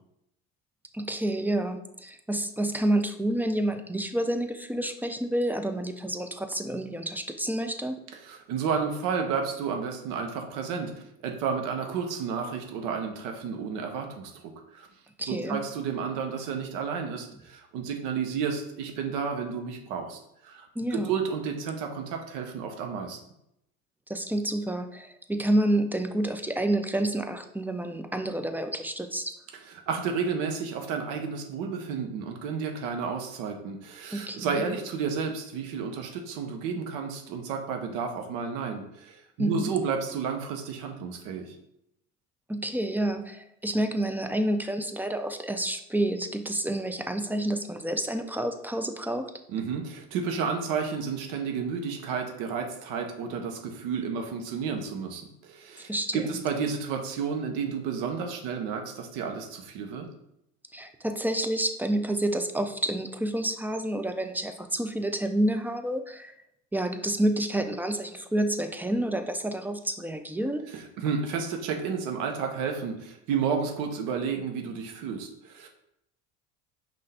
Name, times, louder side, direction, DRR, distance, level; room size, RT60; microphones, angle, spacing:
voice 1, 0.9-8.0 15.2-15.6 20.8-21.1 24.1-29.3 34.1-34.6 39.4-39.7 42.5-49.3 55.9-56.3 60.7-66.3 66.7-70.6, right 1 dB, 5° right, 7 dB, 0.3 m, -29 dB
voice 2, 8.2-14.9 15.3-20.2 20.4-23.2 29.5-41.5 49.5-60.1 70.7-75.7, right 6 dB, 70° right, 4 dB, 0.9 m, -31 dB
5.4 x 2.6 x 3.4 m, 0.80 s
supercardioid pair, 90°, 33 cm